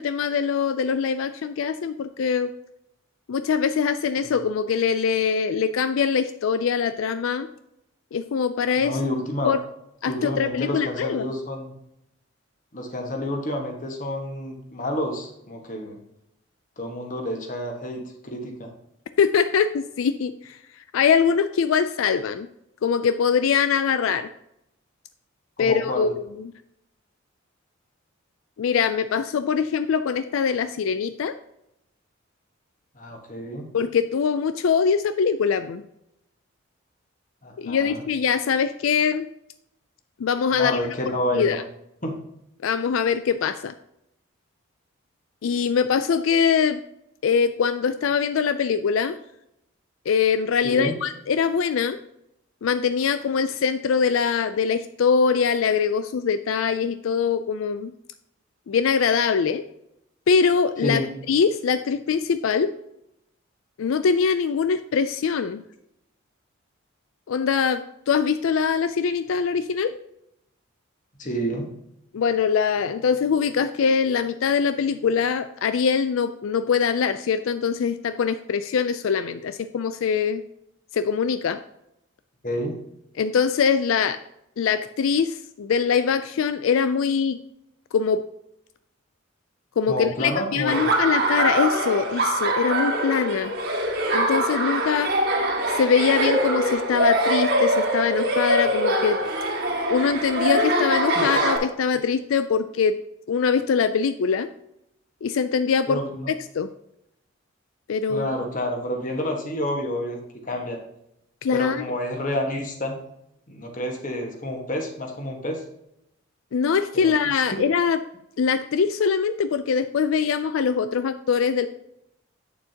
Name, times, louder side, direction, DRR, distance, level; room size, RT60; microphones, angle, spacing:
voice 1, 0.0-2.5 3.3-7.5 8.1-9.0 9.4-9.6 10.0-11.3 19.2-20.6 20.9-22.5 22.8-24.3 25.6-26.5 28.6-31.3 33.7-35.8 37.6-39.3 40.2-40.9 41.3-41.6 42.6-43.7 45.4-46.8 47.2-49.2 50.1-52.0 52.6-57.9 58.7-59.6 60.3-61.0 61.3-62.7 63.8-65.6 67.3-69.9 72.1-80.4 80.9-81.6 83.2-84.2 84.6-87.4 87.9-88.2 89.8-93.5 94.1-95.1 95.7-99.2 99.9-102.9 103.3-104.5 105.2-106.0 106.5-106.7 107.9-108.3 111.4-111.8 116.5-118.0 118.4-121.7, left 6 dB, 80° left, 11 dB, 0.4 m, -23 dB
voice 2, 8.8-9.5 10.1-11.7 12.7-16.0 16.8-18.7 25.6-26.1 32.9-33.7 37.4-38.0 40.5-41.6 42.0-42.2 50.6-50.9 60.8-61.1 71.2-71.7 82.4-82.8 89.9-90.9 101.1-101.3 105.9-106.3 108.1-110.8 111.5-113.0 113.5-115.6 116.9-117.6, left 1 dB, 40° left, 3 dB, 1.5 m, -29 dB
Laughter, 90.7-101.6, right 1 dB, 50° right, 2.0 m, -23 dB
8.5 x 7.1 x 2.9 m, 0.81 s
head